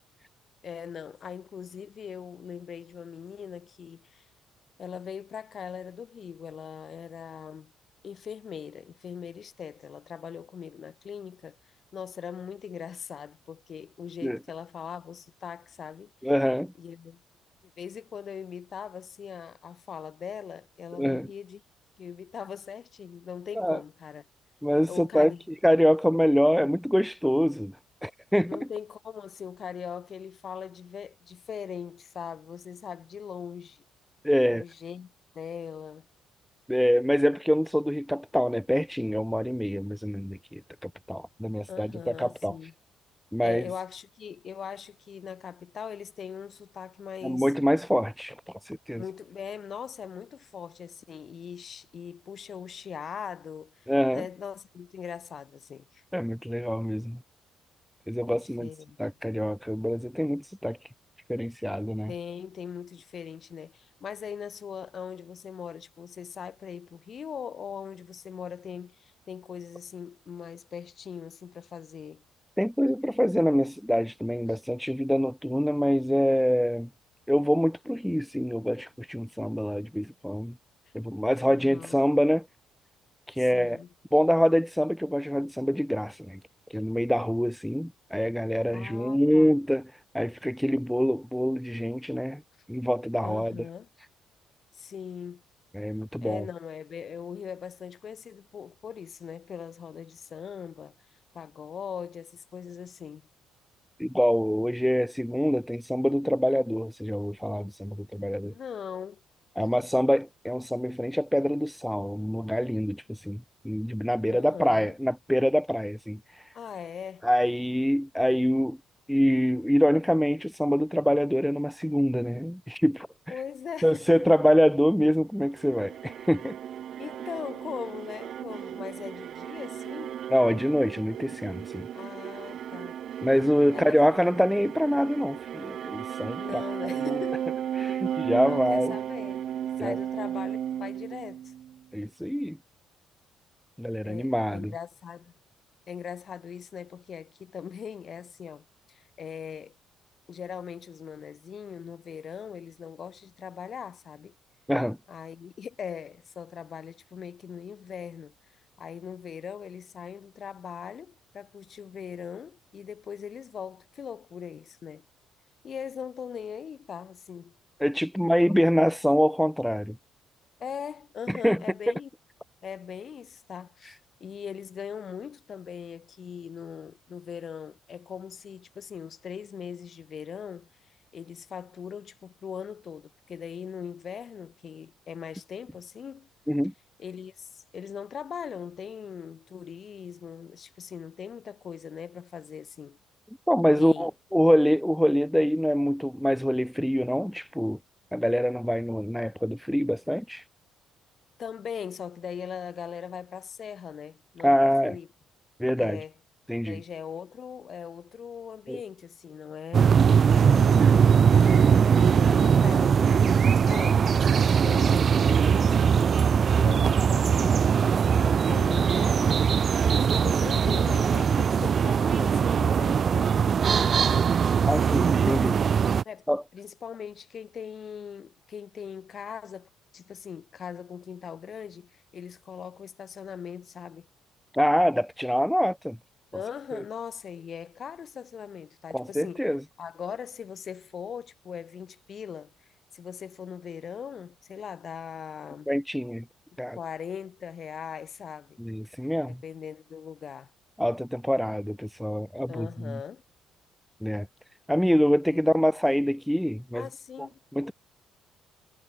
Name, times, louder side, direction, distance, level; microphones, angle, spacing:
voice 1, 0.6-4.3 4.8-7.7 8.0-11.6 11.9-16.1 16.8-17.2 17.8-21.6 22.0-24.2 24.9-25.4 28.5-33.8 34.5-36.1 41.7-42.7 43.4-47.5 49.0-56.0 58.3-59.0 62.1-72.2 81.5-82.1 83.4-83.9 88.7-89.5 93.2-93.9 94.7-95.4 96.2-100.9 101.3-103.2 108.4-109.2 114.3-114.9 116.5-117.3 123.3-124.4 127.0-130.2 131.9-133.0 133.7-133.9 136.4-137.8 138.4-139.4 139.8-141.5 144.0-145.3 145.9-149.7 150.3-154.3 155.1-158.3 158.8-165.0 165.6-167.5 170.6-172.1 172.6-186.3 187.0-193.0 193.8-194.1 201.4-205.1 205.8-206.1 206.7-210.0 210.3-216.1 216.5-217.7 218.2-219.5 219.9-224.3 226.1-226.2 226.5-234.1 236.3-239.5 239.8-245.7 246.8-248.6 249.2-250.5 252.5-253.2 255.3-255.6 256.7-257.4, left 7 dB, 35° left, 7.1 m, -40 dB
voice 2, 16.2-16.7 21.0-21.3 23.6-23.8 24.6-25.3 25.6-27.7 28.0-28.7 34.2-34.6 36.7-42.6 43.3-43.6 47.2-48.4 48.6-49.0 53.9-54.2 56.1-57.2 58.1-58.7 59.0-60.8 61.3-62.1 72.6-76.9 77.3-80.5 80.9-82.5 83.3-83.8 84.1-86.4 86.7-92.4 92.7-93.6 95.7-96.4 104.0-108.5 109.6-116.5 117.2-118.8 119.1-123.4 123.8-126.6 130.3-131.8 133.2-136.6 137.0-137.2 137.7-138.9 139.8-140.0 141.9-142.6 143.8-144.7 154.7-155.0 167.8-170.0 171.3-171.6 186.5-186.7 193.5-197.8 198.1-200.4 204.4-204.9 205.6-206.0 206.5-206.8 208.7-208.8 224.7-225.6 226.3-226.4 234.5-236.0 236.7-236.8 238.9-239.6 245.7-246.2 246.6-246.8 248.6-249.4 250.8-253.0 254.0-254.3 254.7-256.9 257.2-257.3 257.5-257.7, equal, ahead, 0.8 m, -25 dB
sound 1, 125.5-141.8, right 10 dB, 50° right, 2.1 m, -35 dB
sound 2, 209.7-226.0, right 7 dB, 35° right, 0.5 m, -21 dB
cardioid pair, 160°, 0 cm